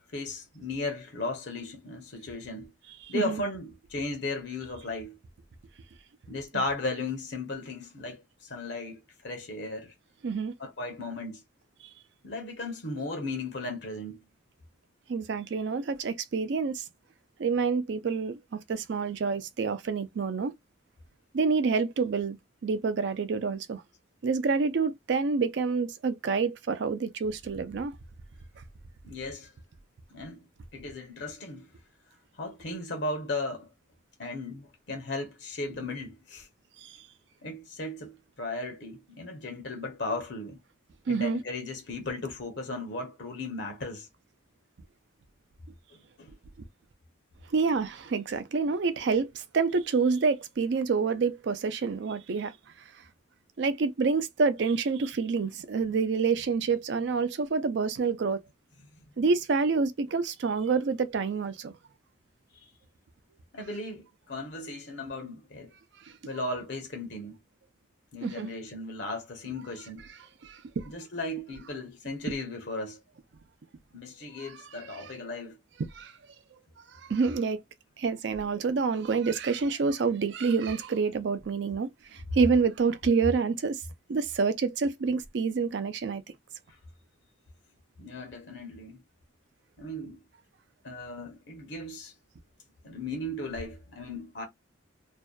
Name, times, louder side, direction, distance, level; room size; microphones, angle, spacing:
voice 1, 0.1-2.7 3.1-5.2 6.3-9.9 10.6-11.4 12.2-14.2 29.0-29.5 30.1-30.4 30.7-31.7 32.3-33.7 34.2-36.5 37.4-40.6 41.1-44.1 45.9-46.3 62.6-62.7 63.5-65.7 66.2-67.4 68.1-70.0 70.9-73.0 73.9-75.6 88.0-89.0 89.8-90.2 90.8-92.1 92.8-94.4, left 2 dB, 60° left, 0.7 m, -36 dB
voice 2, 3.0-3.4 6.5-6.6 10.2-10.5 15.1-16.9 17.4-20.5 21.3-22.4 22.6-23.8 24.2-28.0 36.8-37.0 41.1-41.4 47.5-52.6 53.6-58.4 59.2-61.7 66.1-66.2 68.2-68.5 70.4-70.9 74.4-74.6 75.9-76.1 76.9-77.6 78.0-83.8 84.1-86.2, right 5 dB, 65° right, 0.4 m, -28 dB
2.5 x 2.2 x 2.2 m
head